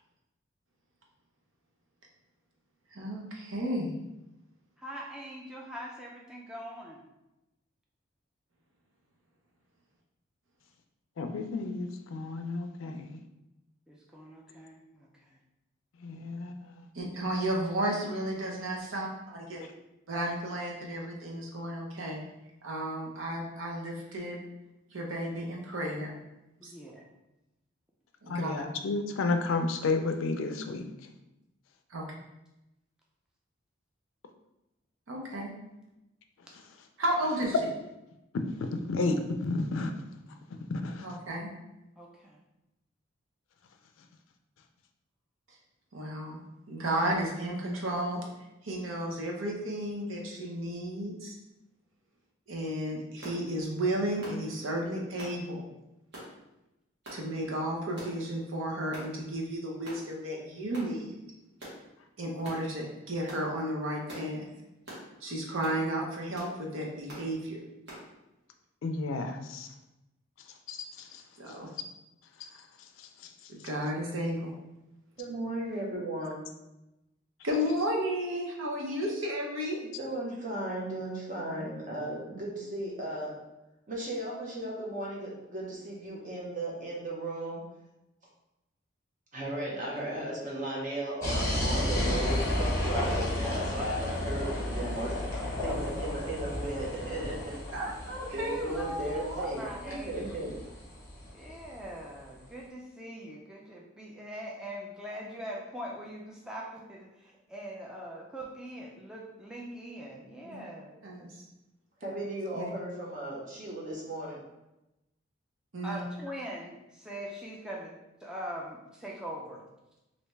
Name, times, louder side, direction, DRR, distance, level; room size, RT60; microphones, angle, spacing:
voice 1, 2.9-3.9 16.9-19.6 20.1-22.2 22.6-24.4 24.9-26.1 26.6-26.7 28.2-28.5 31.9-32.0 35.1-35.5 37.0-37.6 41.0-41.5 45.5-45.6 45.9-46.4 46.7-51.3 52.5-55.7 57.1-61.3 62.2-64.5 65.2-67.6 71.4-71.7 73.5-74.5 77.4-79.8 97.7-98.9 99.2-99.5 110.4-110.6 111.0-111.4 112.5-112.7 115.7-116.0, right 1 dB, 85° right, -1 dB, 0.8 m, -33 dB
voice 2, 4.8-7.0 13.9-15.1 26.6-27.1 32.0-32.1 42.0-42.4 75.3-75.5 78.9-79.0 81.6-81.7 95.3-96.2 98.8-99.3 99.5-100.2 101.3-111.0 115.8-119.6, equal, 5° right, -3 dB, 0.3 m, -42 dB
voice 3, 11.2-13.2 16.0-16.9 28.3-30.9 36.5-36.6 38.6-39.9 40.7-41.1 68.8-69.7 70.4-71.6 72.4-73.7, left 3 dB, 80° left, 6 dB, 0.4 m, -33 dB
sound 1, 53.2-53.4 54.2-54.4 55.2-55.4 56.1-56.3 57.0-57.2 58.0-58.2 58.9-59.1 59.8-60.0 60.7-60.9 61.6-61.8 62.4-62.6 63.3-63.5 64.1-64.3 64.9-65.1 65.6-65.8 66.3-66.5 67.1-67.3 67.9-68.0, right 1 dB, 55° right, 1.3 m, -44 dB
voice 4, 75.2-76.4 80.0-83.3 83.9-87.6 89.3-95.1 95.6-97.6 98.3-100.6 112.0-114.4, right 1 dB, 40° right, -4 dB, 0.9 m, -36 dB
sound 2, 91.2-101.9, left 1 dB, 15° left, 0.9 m, -33 dB
3.3 x 2.7 x 3.1 m, 0.94 s
head